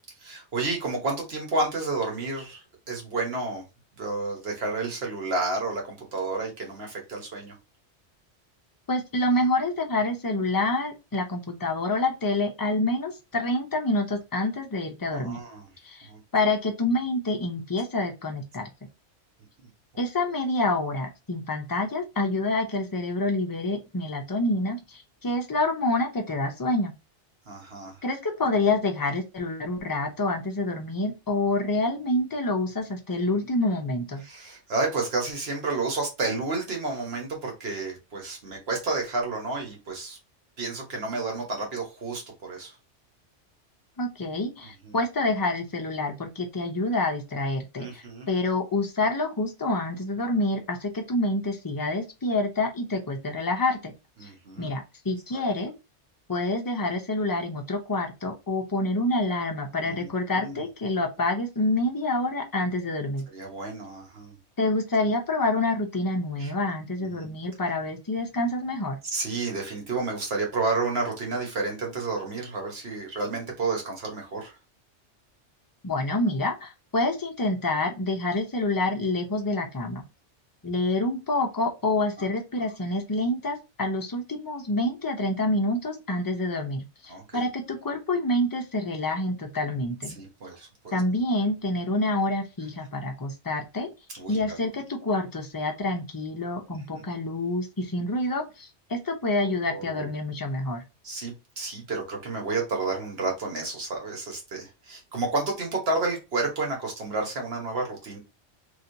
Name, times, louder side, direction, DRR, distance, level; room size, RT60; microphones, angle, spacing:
voice 1, 0.2-3.6 4.0-7.6 15.1-15.7 16.0-16.2 27.5-28.0 34.2-40.2 40.6-42.8 44.8-45.0 47.7-48.3 54.2-54.7 55.3-55.4 59.8-60.1 60.3-60.6 63.3-64.4 66.4-66.5 67.0-67.3 69.0-74.6 87.1-87.5 90.1-91.0 94.1-94.6 96.9-97.0 99.6-100.1 101.0-108.2, right 3 dB, 60° right, 1 dB, 1.4 m, -31 dB
voice 2, 8.9-15.4 15.8-18.7 20.0-26.9 28.0-34.2 44.0-53.9 54.2-54.3 54.6-55.7 56.3-63.2 64.6-69.0 75.8-80.0 80.6-90.2 90.9-93.9 94.3-100.8, left 2 dB, 30° left, 3 dB, 0.4 m, -27 dB
3.2 x 2.7 x 2.7 m, 0.26 s
omnidirectional pair, 1.2 m